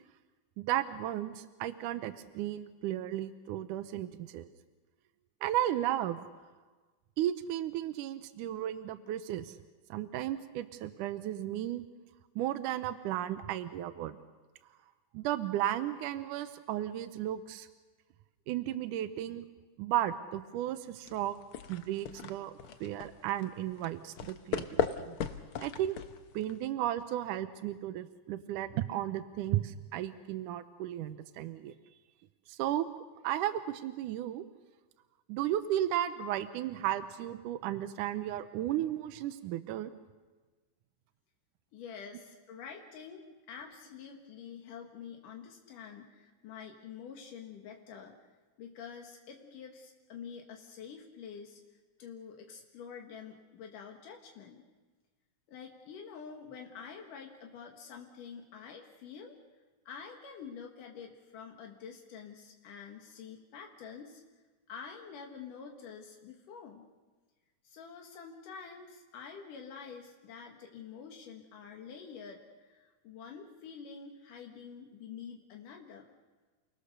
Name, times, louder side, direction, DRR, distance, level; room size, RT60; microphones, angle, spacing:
voice 1, 0.6-4.5 5.4-6.2 7.2-9.6 9.9-11.8 12.4-14.2 15.1-17.7 18.5-19.5 19.8-21.4 21.7-22.5 22.8-25.2 25.6-26.0 26.3-31.7 32.5-32.9 33.2-34.4 35.3-39.9, right 12 dB, 80° right, 10 dB, 2.3 m, -34 dB
sound 1, 21.0-26.7, left 8 dB, 65° left, 1.5 m, -37 dB
voice 2, 41.7-48.2 48.6-51.6 52.0-54.6 55.5-59.4 59.9-64.2 64.7-66.9 67.6-76.1, left 6 dB, 85° left, 2 dB, 3.3 m, -47 dB
29.5 x 20.0 x 6.7 m, 1.3 s
omnidirectional pair, 3.6 m